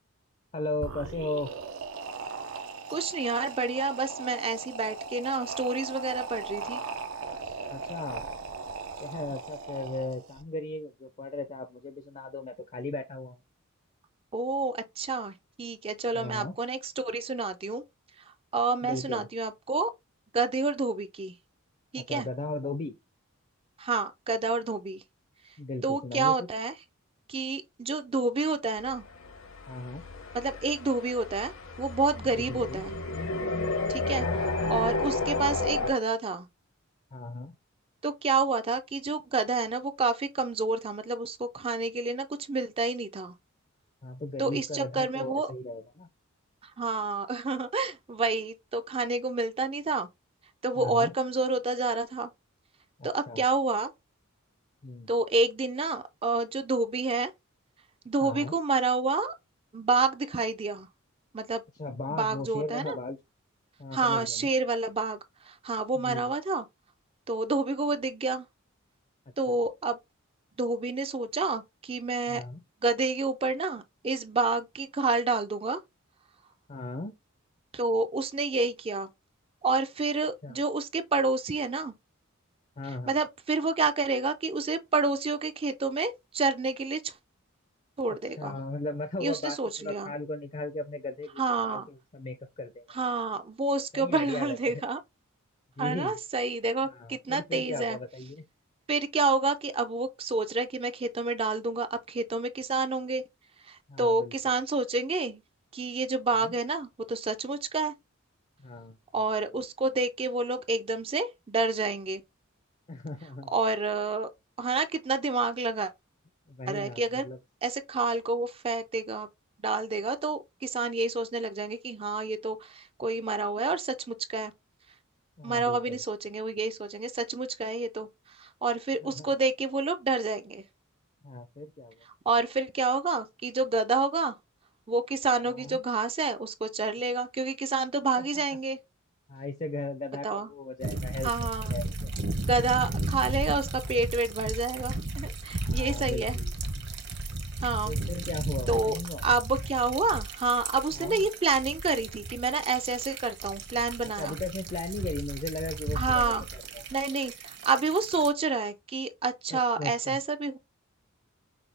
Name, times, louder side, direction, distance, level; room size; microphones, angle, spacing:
voice 1, 0.5-1.5 7.7-8.2 9.0-13.4 16.1-16.6 18.8-19.3 22.0-23.0 25.6-26.5 29.7-30.1 32.3-32.8 34.0-34.3 37.1-37.6 44.0-46.1 50.7-51.1 53.0-53.4 54.8-55.1 58.2-58.6 61.8-63.2 63.8-64.5 65.9-66.3 69.5-69.6 72.3-72.6 76.7-77.1 80.4-80.6 82.8-83.2 88.4-93.0 93.9-94.8 95.8-96.2 96.9-98.5 103.9-104.4 106.4-106.5 108.6-109.6 112.9-113.6 116.5-117.4 125.4-126.0 129.0-129.3 131.2-132.0 135.5-135.8 138.2-138.4 139.3-142.1 145.6-146.5 147.8-149.2 150.9-151.2 154.2-156.9 159.5-160.2, left 2 dB, 30° left, 0.5 m, -37 dB
sound 1, 0.7-10.4, right 4 dB, 75° right, 0.6 m, -38 dB
voice 2, 2.9-6.8 14.3-17.8 18.5-19.9 20.3-21.3 21.9-22.3 23.8-25.0 25.8-26.7 27.3-29.0 30.3-32.9 33.9-34.3 34.7-36.5 38.0-43.3 44.4-45.5 46.6-50.1 50.6-52.3 53.0-53.9 55.1-57.3 58.1-59.3 59.7-60.9 61.3-61.6 62.1-63.0 63.9-65.2 65.5-66.6 67.3-68.5 69.4-70.0 70.6-72.4 72.8-75.8 77.7-79.1 79.6-81.9 83.1-87.1 88.0-88.6 89.2-90.1 91.4-91.9 92.9-95.0 95.8-98.0 98.9-103.2 103.7-105.4 105.7-107.9 109.1-112.2 113.5-114.3 114.6-115.9 116.7-117.2 117.6-119.3 119.6-124.5 125.4-130.6 132.3-134.4 134.9-138.8 140.2-140.5 141.2-141.7 142.5-146.4 147.6-147.9 148.7-148.9 149.2-154.4 156.0-156.4 156.9-160.6, right 3 dB, 25° right, 0.4 m, -29 dB
sound 2, 28.8-35.9, left 3 dB, 65° left, 0.8 m, -32 dB
Water trickle, 140.8-158.3, right 2 dB, 55° right, 0.9 m, -35 dB
5.9 x 2.3 x 3.4 m
head